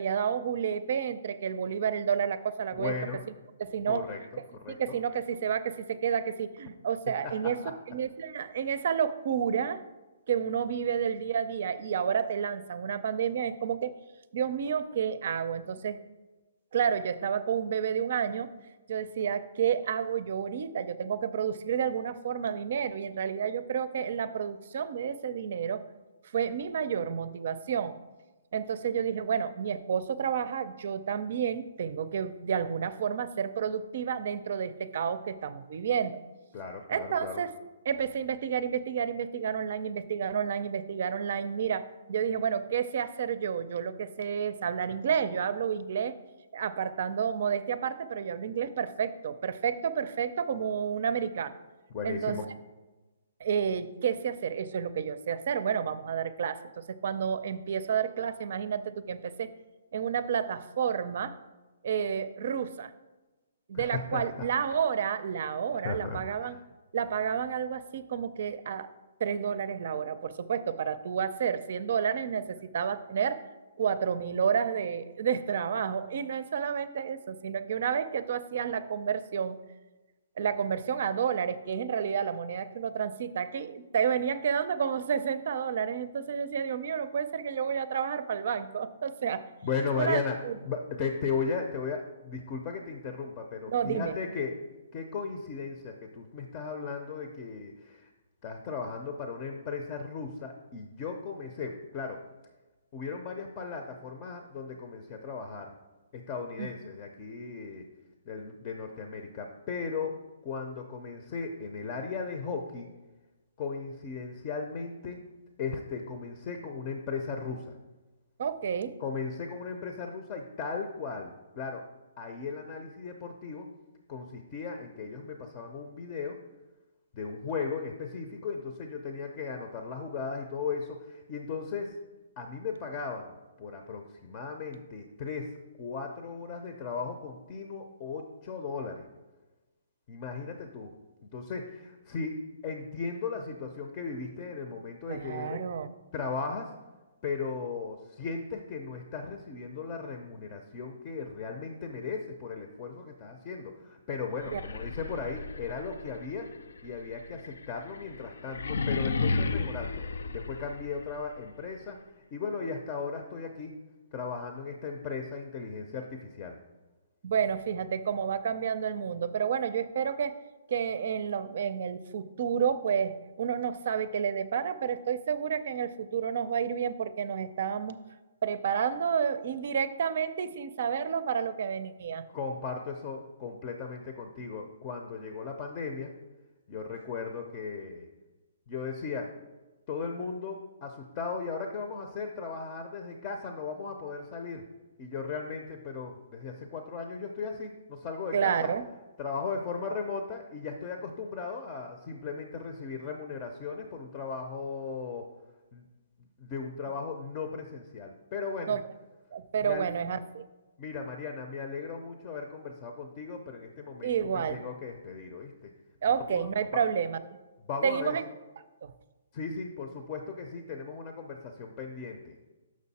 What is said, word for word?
ha dado julepe entre que el bolívar, el dólar, la cosa, la cuesta, bueno, que, si, que si no, correcto, que, correcto. que si no, que si se va, que si se queda, que si, o sea, en, eso, en, esa, en esa locura que uno vive del día a día y ahora te lanzan una pandemia, es como que, Dios mío, ¿qué hago? Entonces, claro, yo estaba con un bebé de un año, yo decía, ¿qué hago yo ahorita? Yo tengo que producir de alguna forma dinero, y en realidad yo creo que la producción de ese dinero fue mi mayor motivación. Entonces yo dije, bueno, mi esposo trabaja, yo también tengo que de alguna forma ser productiva dentro de este caos que estamos viviendo. Claro, claro, Entonces claro. empecé a investigar, investigar, investigar online, investigar online, investigar online. Mira, yo dije, bueno, ¿qué sé hacer yo? Yo lo que sé es hablar inglés, yo hablo inglés, apartando modestia aparte, pero yo hablo inglés perfecto, perfecto, perfecto, como un americano. Buenísimo. Entonces, eh, ¿qué sé hacer? Eso es lo que yo sé hacer. Bueno, vamos a dar clase. Entonces, cuando empiezo a dar clase, imagínate tú que empecé en una plataforma eh, rusa, de la cual la hora, la hora, la pagaban, la pagaban algo así como que a tres dólares la hora. Por supuesto, para tú hacer cien dólares necesitabas tener cuatro mil horas de, de trabajo. Y no es solamente eso, sino que una vez que tú hacías la conversión, la conversión a dólares, que es en realidad la moneda que uno transita aquí, te venían quedando como sesenta dólares. Entonces yo decía, Dios mío, no puede ser que yo voy a trabajar para el banco. O sea, bueno, Mariana, te, te voy a, te voy a, disculpa que te interrumpa, pero no, fíjate dime. que, qué coincidencia que tú me estás hablando de que estás trabajando para una empresa rusa, y yo comencé, claro, hubieron varias plataformas donde comencé a trabajar, estadounidenses, de aquí de, de Norteamérica, pero cuando comencé en el área de hockey, coincidencialmente este, comencé con una empresa rusa. Ok. Comencé con una empresa rusa y tal cual, claro, ahí el análisis deportivo consistía en que ellos me pasaban un video de un juego en específico, y entonces yo tenía que anotar las jugadas y todo eso, y entonces a mí me pagaban por aproximadamente tres, cuatro horas de trabajo continuo, ocho dólares. Imagínate tú. Entonces, sí, entiendo la situación que viviste en el momento de que claro. trabajas, pero sientes que no estás recibiendo la remuneración que realmente mereces por el esfuerzo que estás haciendo. Pero bueno, como dice por ahí, era lo que había y había que aceptarlo mientras tanto, pero después fue mejorando. Después cambié a otra empresa y bueno, y hasta ahora estoy aquí trabajando en esta empresa de inteligencia artificial. Bueno, fíjate cómo va cambiando el mundo, pero bueno, yo espero que, que en, lo, en el futuro, pues uno no sabe qué le depara, pero estoy segura que en el futuro nos va a ir bien porque nos estábamos preparando indirectamente y sin saberlo para lo que venía. Comparto eso completamente contigo. Cuando llegó la pandemia, yo recuerdo que yo decía, todo el mundo asustado, ¿y ahora qué vamos a hacer? Trabajar desde casa, no vamos a poder salir. Y yo realmente, pero desde hace cuatro años yo estoy así, no salgo de claro. casa, trabajo de forma remota y ya estoy acostumbrado a simplemente recibir remuneraciones por un trabajo, de un trabajo no presencial. Pero bueno. No, pero bueno, es así. Mira, Mariana, me alegro mucho haber conversado contigo, pero en este momento Igual. me tengo que despedir, ¿oíste? Ok, vamos, no hay problema. Vamos Seguimos en contacto. Sí, sí, por supuesto que sí, tenemos una conversación pendiente.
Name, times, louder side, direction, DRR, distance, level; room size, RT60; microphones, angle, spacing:
voice 1, 0.0-3.0 3.6-4.1 4.7-7.6 7.9-9.8 10.3-13.9 14.3-16.0 16.7-18.5 18.9-25.8 26.3-28.0 28.5-36.2 36.9-37.5 37.9-46.2 46.5-51.6 52.0-52.4 53.4-59.5 59.9-61.4 61.8-62.9 63.7-66.6 66.9-68.9 69.2-73.4 73.8-79.6 80.4-89.4 90.0-90.5 93.7-94.1 106.6-106.7 118.4-119.0 145.1-145.9 154.5-154.6 167.2-170.4 170.7-178.0 178.4-182.2 198.3-198.8 208.7-208.8 209.3-210.4 214.0-214.6 216.0-217.2 217.8-218.2 218.8-218.9, right 7 dB, 60° right, 14 dB, 0.5 m, -30 dB
voice 2, 2.8-3.2 3.9-5.0 7.2-7.7 36.5-37.4 51.9-52.5 63.7-64.5 65.5-66.6 89.6-98.1 98.4-102.2 102.9-105.7 106.1-107.8 108.3-110.2 110.4-112.9 113.6-115.2 115.6-117.8 119.0-121.8 122.2-123.7 124.1-126.4 127.1-132.0 132.4-139.1 140.1-140.9 141.3-142.4 142.6-145.6 146.1-146.7 147.2-156.5 156.8-160.0 160.3-162.0 162.3-163.7 164.1-166.6 182.3-186.1 186.7-188.1 188.7-189.3 189.9-194.7 195.0-198.7 199.2-205.3 205.7-205.8 206.2-208.8 209.6-209.9 210.8-215.7 216.3-216.5 217.7-218.2 219.3-222.4, left 5 dB, 35° left, 5 dB, 0.6 m, -36 dB
sound 1, 154.4-161.3, left 3 dB, 80° left, 0.4 m, -34 dB
6.4 x 6.2 x 4.2 m, 1.2 s
hypercardioid pair, 145°, 0 cm